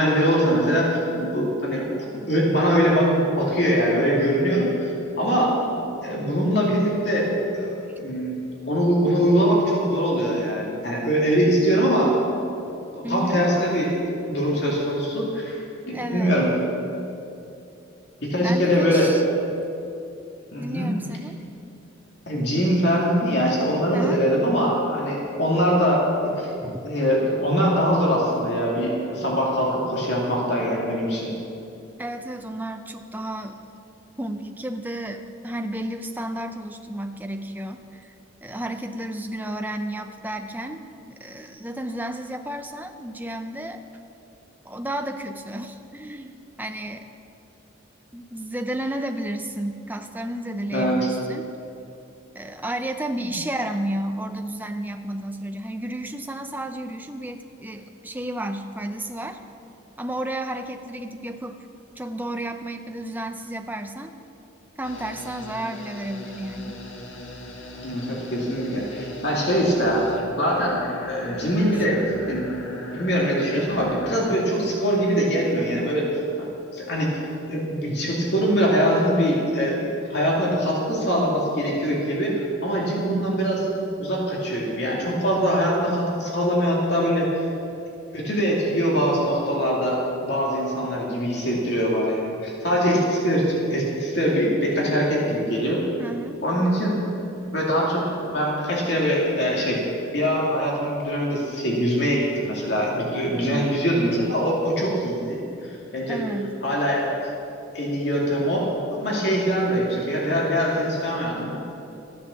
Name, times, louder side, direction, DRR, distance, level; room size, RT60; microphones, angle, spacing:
voice 1, 0.0-1.9 2.3-4.9 5.2-5.5 6.0-8.4 8.7-12.2 12.6-14.0 14.3-15.6 15.9-16.5 18.2-19.1 20.5-20.9 22.3-26.5 26.8-31.3 50.7-51.0 67.8-70.0 70.3-72.0 72.3-72.6 72.9-76.1 76.7-77.2 77.5-79.7 80.1-83.7 84.0-87.3 88.1-95.8 96.4-97.0 97.5-106.2 106.6-107.1 107.7-111.7, equal, 55° left, -3 dB, 2.5 m, -23 dB
voice 2, 13.0-13.4 15.9-16.4 18.4-19.2 20.6-21.3 23.9-24.3 26.6-26.9 32.0-33.6 34.2-38.1 38.4-43.8 44.6-47.1 48.1-51.5 52.3-59.4 60.0-61.7 62.0-64.1 64.8-66.8 71.7-71.9 96.0-96.4 103.3-103.8 106.1-106.5, right 1 dB, 10° right, 6 dB, 0.6 m, -32 dB
sound 1, 64.8-74.4, left 1 dB, 80° left, 1.9 m, -39 dB
14.0 x 10.5 x 7.0 m, 2.7 s
head